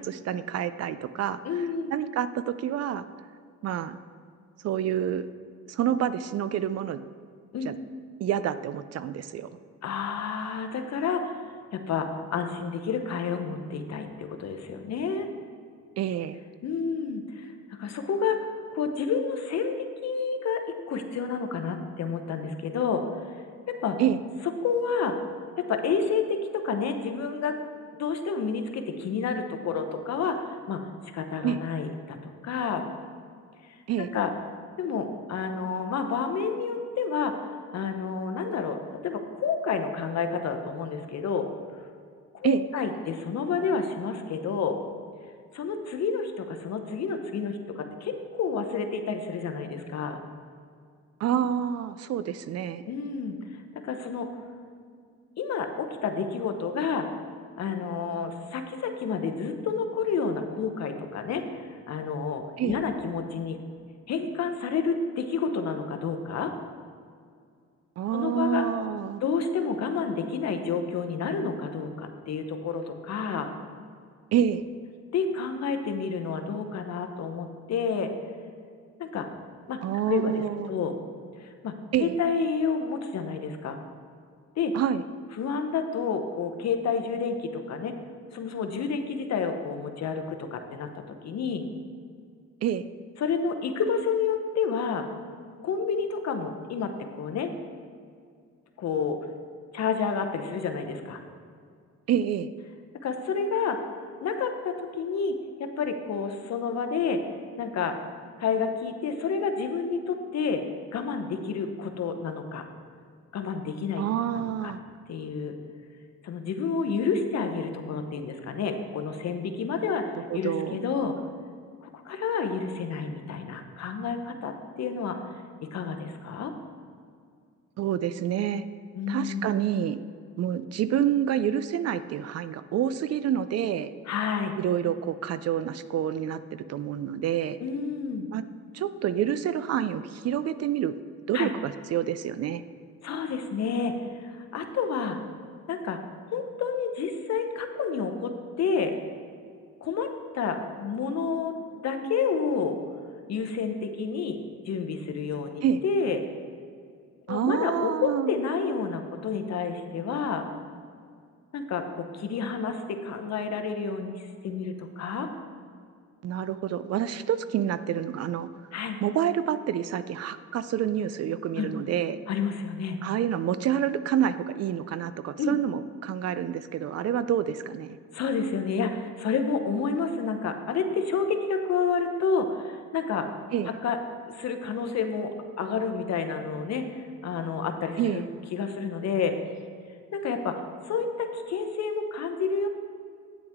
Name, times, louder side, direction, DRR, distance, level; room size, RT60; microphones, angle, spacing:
voice 1, 0.0-1.4 1.9-3.0 3.6-4.0 4.6-5.3 5.7-7.0 7.7-7.8 8.2-9.5 16.0-16.4 24.0-24.2 31.4-31.6 33.9-34.1 42.4-42.7 51.2-52.8 62.6-62.8 68.0-69.2 74.3-74.6 79.8-80.7 81.9-82.2 84.7-85.0 92.6-92.8 102.1-102.5 114.0-114.8 120.3-120.8 127.8-128.6 129.1-130.0 130.4-133.9 134.6-136.4 136.7-137.6 138.3-138.4 138.7-140.9 141.3-142.6 155.6-155.8 157.3-158.3 166.2-168.5 169.0-172.2 173.0-178.0 183.5-183.7 188.0-188.3, right 10 dB, 55° right, 14 dB, 0.4 m, -28 dB
voice 2, 1.4-1.9 7.5-7.7 9.8-11.4 11.7-15.3 16.6-18.4 18.7-20.6 20.9-23.0 23.7-24.0 24.6-25.1 25.7-27.6 27.9-30.8 31.1-32.8 34.0-34.3 34.8-37.4 37.7-41.5 42.3-44.8 45.5-50.2 52.9-54.3 55.4-57.1 57.6-63.6 64.1-66.5 68.1-68.6 69.2-73.5 75.1-78.1 79.0-79.3 79.7-79.8 80.1-80.9 81.4-81.7 82.0-83.8 84.6-84.7 85.4-87.9 88.3-91.6 93.2-95.0 95.6-97.5 98.8-99.2 99.7-101.2 103.0-103.8 104.2-107.2 107.6-107.9 108.4-110.6 110.9-112.6 113.3-114.0 114.3-114.7 115.1-115.5 116.2-121.1 121.8-125.2 125.7-126.5 128.9-129.5 134.1-134.5 137.6-138.3 141.3-141.5 143.0-143.9 144.2-145.2 145.7-146.0 146.3-148.9 149.8-150.1 150.3-151.6 151.8-152.8 153.3-154.4 154.7-156.2 157.3-160.5 161.5-165.3 168.7-169.0 171.6-171.7 172.3-173.0 175.4-175.6 178.1-183.3 183.6-184.0 184.3-185.3 185.6-186.9 187.2-188.2 188.5-189.3 190.1-190.6 190.9-192.7, left 5 dB, 60° left, 6 dB, 0.9 m, -29 dB
9.1 x 7.8 x 3.6 m, 2.2 s
cardioid pair, 90°, 30 cm